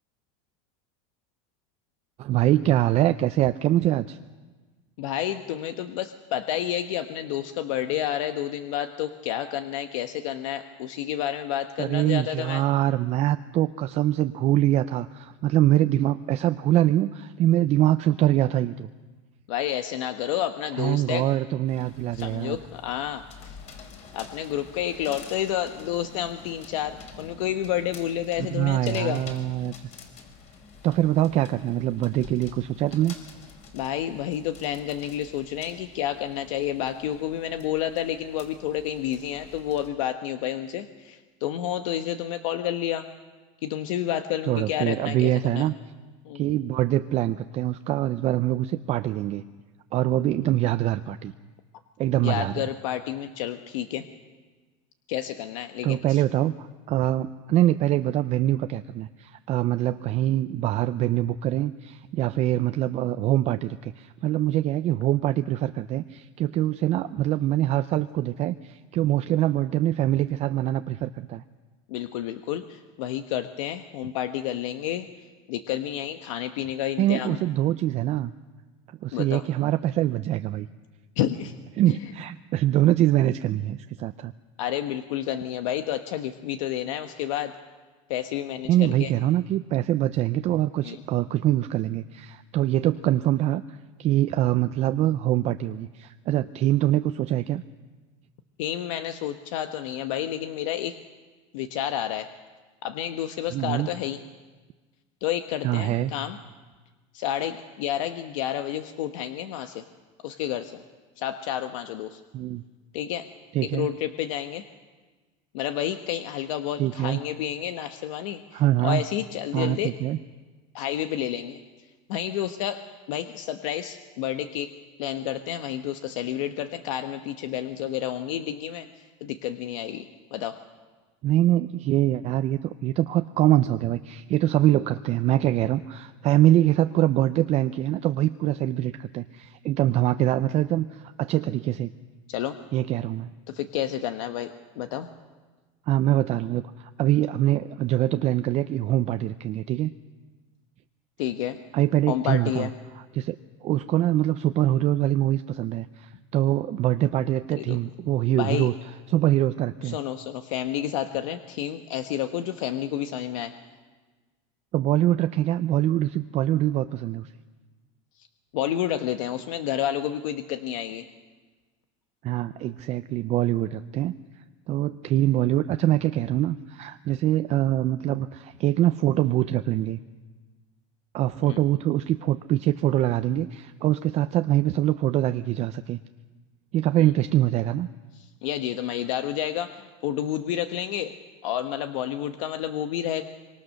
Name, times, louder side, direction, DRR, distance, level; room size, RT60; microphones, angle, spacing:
voice 1, 2.2-4.2 11.8-18.9 20.7-22.6 28.4-29.7 30.8-33.1 44.5-45.7 46.3-49.4 49.9-51.3 52.0-52.7 55.8-71.4 77.0-78.3 79.0-80.7 81.8-84.3 88.7-97.6 103.5-103.9 105.6-106.1 112.3-112.6 113.5-113.9 116.8-117.2 118.5-119.0 119.5-120.2 131.2-141.9 142.7-143.3 145.9-149.9 151.7-152.7 153.1-153.4 153.6-158.7 159.1-160.0 164.7-167.3 172.2-174.1 174.7-180.0 181.1-186.0 186.7-187.9, right 13 dB, 45° right, 10 dB, 0.7 m, -24 dB
voice 2, 5.0-12.6 19.5-21.3 22.1-23.6 24.1-29.2 33.7-43.1 43.6-45.7 46.2-46.4 52.2-54.0 55.1-56.2 71.9-75.1 75.5-77.4 79.1-79.4 81.2-81.5 81.9-82.0 84.6-87.6 88.1-89.1 90.8-91.0 98.6-101.0 101.5-102.3 102.8-104.2 105.2-106.4 107.1-109.8 110.2-110.8 111.2-112.2 112.9-113.3 113.6-114.6 115.5-119.9 120.7-121.6 122.1-124.7 125.0-130.6 142.3-142.6 143.5-145.1 151.2-151.6 152.1-152.7 157.5-157.8 158.4-158.7 159.8-163.5 168.2-168.3 168.5-171.1 181.4-181.6 187.0-187.1 188.2-191.1 191.4-193.2, left 11 dB, 80° left, 8 dB, 1.2 m, -30 dB
sound 1, 21.7-39.9, left 5 dB, 45° left, 4.8 m, -48 dB
25.0 x 23.5 x 6.5 m, 1.3 s
supercardioid pair, 125°, 16 cm